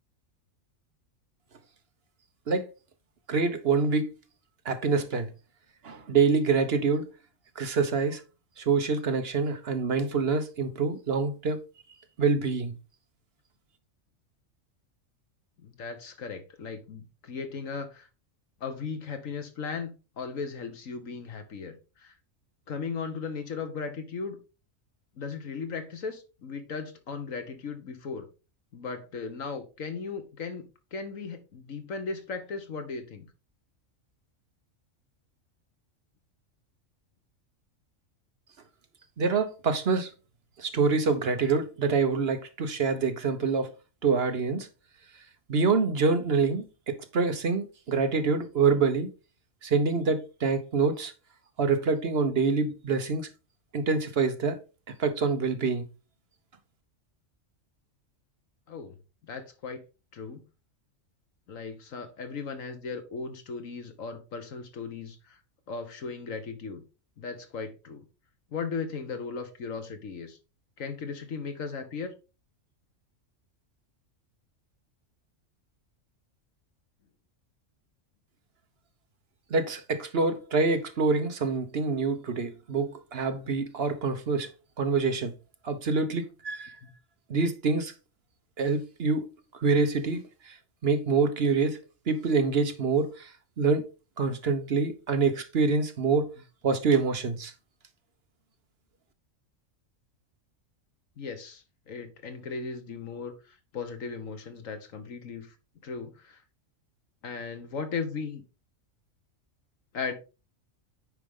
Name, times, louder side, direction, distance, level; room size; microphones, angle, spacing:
voice 1, 3.3-4.1 4.6-5.3 5.8-7.1 7.6-8.2 8.6-11.6 12.2-12.7 39.2-40.1 40.6-43.7 44.0-44.7 45.5-49.1 49.6-51.1 51.6-53.3 53.7-54.6 55.0-55.9 79.5-84.5 84.8-85.3 85.6-86.8 87.3-87.9 88.6-89.3 89.5-90.6 90.8-91.8 92.1-93.9 94.2-96.3 96.6-97.5, right 4 dB, 55° right, 1.1 m, -26 dB
voice 2, 15.6-18.1 18.6-21.7 22.0-22.1 22.7-24.4 25.2-28.3 28.7-30.6 30.9-33.3 58.7-59.0 59.2-59.8 60.1-60.4 61.5-65.4 65.7-66.8 67.2-68.0 68.5-70.4 70.8-72.1 101.2-105.5 105.8-106.4 107.2-108.4 109.9-110.1, left 5 dB, 80° left, 1.7 m, -37 dB
9.2 x 5.1 x 3.7 m
omnidirectional pair, 1.4 m